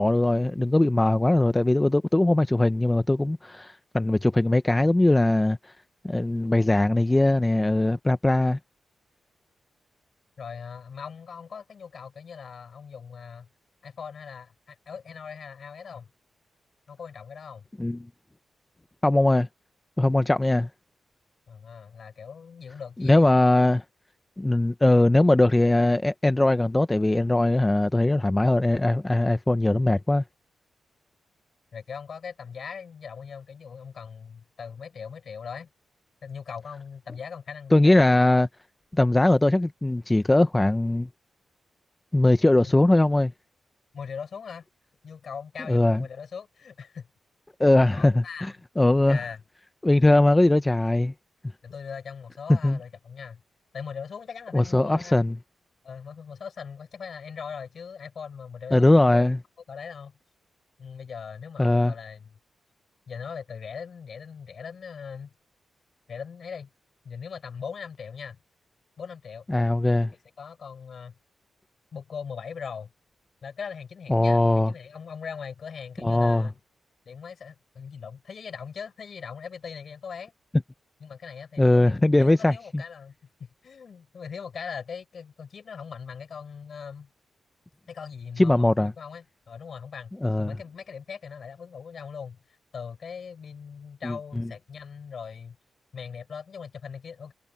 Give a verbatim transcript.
rồi, đừng có bị mờ quá là rồi, tại vì tôi, tôi, tôi cũng không hay chụp hình, nhưng mà tôi cũng cần phải chụp hình mấy cái giống như là ờ, bài giảng này kia nè, ờ, bla bla. Rồi à, mà ông có ông có cái nhu cầu kiểu như là ông dùng à, iPhone hay là a- Android hay là iOS không? Ông có quan trọng cái đó không? Ừ. Không ông ơi, tôi không quan trọng nha. À, à, là kiểu gì cũng được Nếu chỉ. mà ừ, ờ, nếu mà được thì ờ, Android càng tốt, tại vì Android hả, tôi thấy nó thoải mái hơn I- I- I- iPhone nhiều, nó mệt quá. Rồi kiểu ông có cái tầm giá dao động bao nhiêu, kiểu như ông cần từ mấy triệu mấy triệu đấy, nhu cầu của ông tầm giá của ông khả năng Tôi nghĩ là tầm giá của tôi chắc chỉ cỡ khoảng mười triệu đổ xuống thôi ông ơi. mười triệu đổ xuống hả? Nhu cầu ông cao vậy mà Ừ. mười triệu đổ xuống. Ừ. Ổn ta. Ừ. Ok, Bình thường mà có gì đâu trời. để tôi đưa trong một số à, lựa chọn nha. Tại mười triệu đổ xuống chắc chắn là phải Một số mua à, option. ờ, một, một số option chắc phải là Android rồi, chứ iPhone mà mười triệu đổ Ừ đúng xuống thì rồi. không có cỡ đấy đâu. Ừ, bây giờ nếu mà Ờ. gọi là giờ nói về từ rẻ đến rẻ đến rẻ đến ờ, rẻ đến ấy đi. Giờ nếu mà tầm bốn đến năm triệu nha, bốn năm triệu À ok. thì sẽ có con uh, Poco mười bảy Pro, là cái đó là hàng chính Ồ. hãng nha, hàng chính hãng. ông ông ra ngoài cửa hàng kiểu Ồ. như là điện máy sẽ ừ, di động, thế giới di động, chứ thế giới di động ép pê tê này kia có bán, nhưng mà cái này á thì nó Ừ. Điện thiếu, với nó xanh. thiếu một cái là nó bị thiếu một cái là cái, cái con chip nó không mạnh bằng cái con ờ, cái con gì Chip m một một của à? ông ấy. Ờ đúng rồi, không bằng. Còn Ờ. mấy cái mấy cái điểm khác thì nó lại đáp ứng đủ với nhau luôn, từ cái pin Ừ. trâu Ừ. sạc nhanh rồi màn đẹp lên, nói chung là chụp hình này kia ok.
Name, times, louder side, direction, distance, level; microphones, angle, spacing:
voice 1, 0.0-5.6 6.0-8.6 17.8-18.0 19.0-19.5 20.0-20.7 23.0-23.8 24.4-30.2 37.7-38.5 38.9-41.1 42.1-43.3 45.7-46.0 47.6-49.2 49.8-51.1 52.6-52.8 54.5-55.3 58.7-59.4 61.6-61.9 69.5-70.1 74.1-74.7 76.0-76.5 81.6-82.8 88.4-88.9 90.2-90.6 94.0-94.4, left 1 dB, 15° left, 0.7 m, -20 dB
voice 2, 10.4-13.5 13.8-16.1 16.9-17.6 21.5-23.4 31.7-35.7 36.2-38.2 43.9-44.7 45.0-47.1 47.6-48.5 49.1-49.4 51.6-53.4 53.7-55.2 55.8-59.2 59.7-60.2 60.8-62.3 63.1-65.3 66.1-66.7 67.0-68.4 69.0-69.5 70.4-71.2 71.9-72.9 73.4-76.5 77.0-80.3 81.0-87.1 87.9-90.1 90.4-92.4 92.7-95.6 95.9-97.3, left 6 dB, 60° left, 6.2 m, -40 dB
cardioid pair, 100°, 0 cm